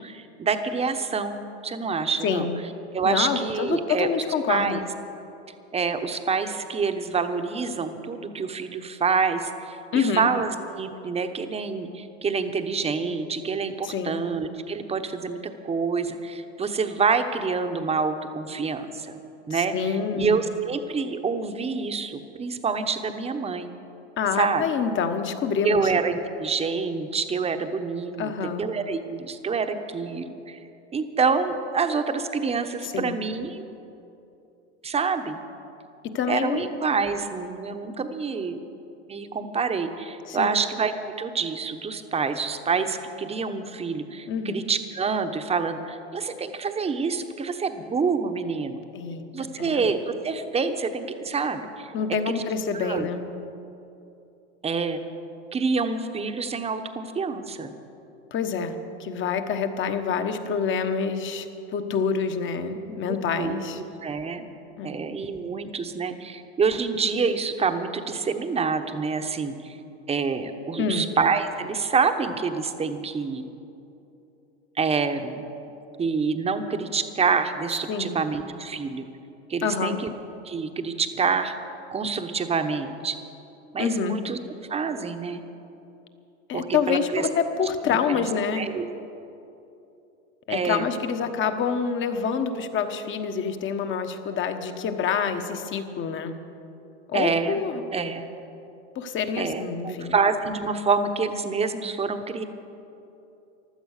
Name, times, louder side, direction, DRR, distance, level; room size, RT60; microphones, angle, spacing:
voice 1, 0.0-2.5 2.9-4.1 4.5-4.8 5.7-15.4 15.6-19.2 19.5-23.7 24.4-24.6 25.6-28.3 28.6-30.6 30.9-33.6 34.8-35.4 36.3-38.6 39.1-48.8 49.3-51.9 52.3-52.4 52.7-53.1 54.6-55.0 55.5-57.7 63.1-64.4 64.8-69.8 70.1-73.4 74.8-75.4 76.0-79.0 79.5-80.1 80.4-81.5 81.9-83.1 83.7-84.4 84.7-85.4 86.5-87.3 87.8-88.2 88.5-88.9 90.5-90.9 97.1-97.6 97.9-98.3 99.4-102.4, right 5 dB, 20° right, 7 dB, 1.0 m, -27 dB
voice 2, 2.2-2.6 3.0-4.8 9.9-10.3 13.8-14.2 19.5-20.4 24.2-25.9 28.2-28.7 32.8-33.2 36.1-36.7 40.2-40.6 44.3-44.6 48.9-49.2 49.6-49.8 51.9-53.2 58.3-58.7 59.0-63.8 64.8-65.0 70.8-71.1 77.9-78.2 79.6-80.0 83.8-84.2 86.5-88.6 90.5-96.3 97.1-97.8 98.9-100.1, left 6 dB, 35° left, 7 dB, 1.3 m, -27 dB
16.0 x 12.0 x 6.6 m, 2.8 s
hypercardioid pair, 110°, 34 cm